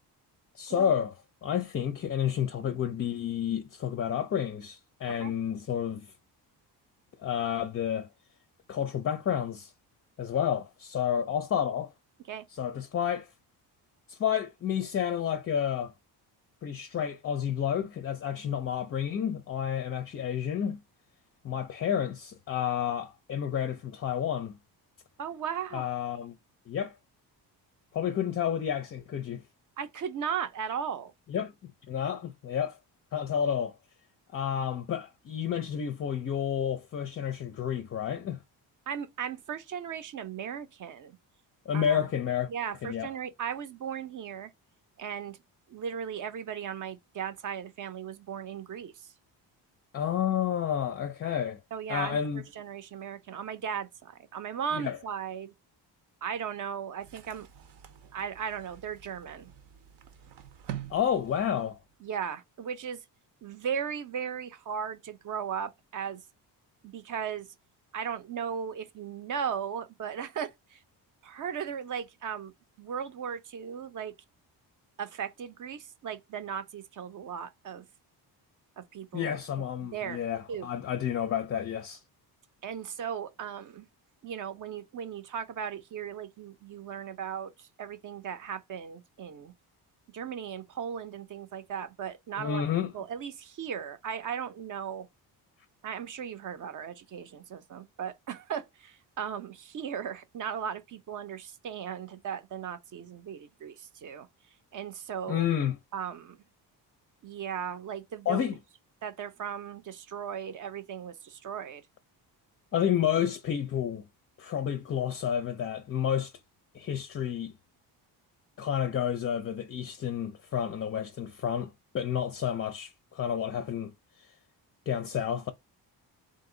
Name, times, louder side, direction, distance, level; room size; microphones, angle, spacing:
voice 1, 0.6-1.1 1.4-6.1 7.2-8.1 8.7-9.7 10.2-11.9 12.5-13.3 14.1-15.9 16.6-20.8 21.4-24.6 25.7-26.4 26.7-26.9 27.9-29.4 31.3-32.8 33.1-33.7 34.3-38.4 41.7-42.5 42.8-43.1 49.9-51.6 51.9-52.4 54.7-55.0 60.9-61.8 79.1-82.0 92.4-92.9 105.3-105.8 108.3-108.6 112.7-114.1 114.4-116.3 116.7-117.5 118.6-121.7 121.9-123.9 124.2-124.3 124.9-125.5, left 9 dB, 35° left, 0.4 m, -30 dB
voice 2, 25.2-25.9 29.8-31.1 38.9-41.2 41.7-42.1 42.5-44.5 45.0-45.4 45.7-49.1 51.7-55.5 56.2-57.5 58.1-59.5 62.0-63.0 63.4-66.2 66.8-67.5 67.9-70.8 71.2-72.5 72.8-74.1 75.0-77.8 78.8-79.3 79.8-80.2 80.5-80.7 82.6-83.9 84.2-89.5 90.1-92.6 92.9-95.1 95.8-104.3 104.7-105.4 105.9-106.4 107.2-108.5 109.0-111.8, right 8 dB, 50° right, 0.6 m, -37 dB
sound 1, 57.0-62.0, right 11 dB, 75° right, 0.8 m, -46 dB
3.8 x 2.6 x 3.7 m
cardioid pair, 130°, 41 cm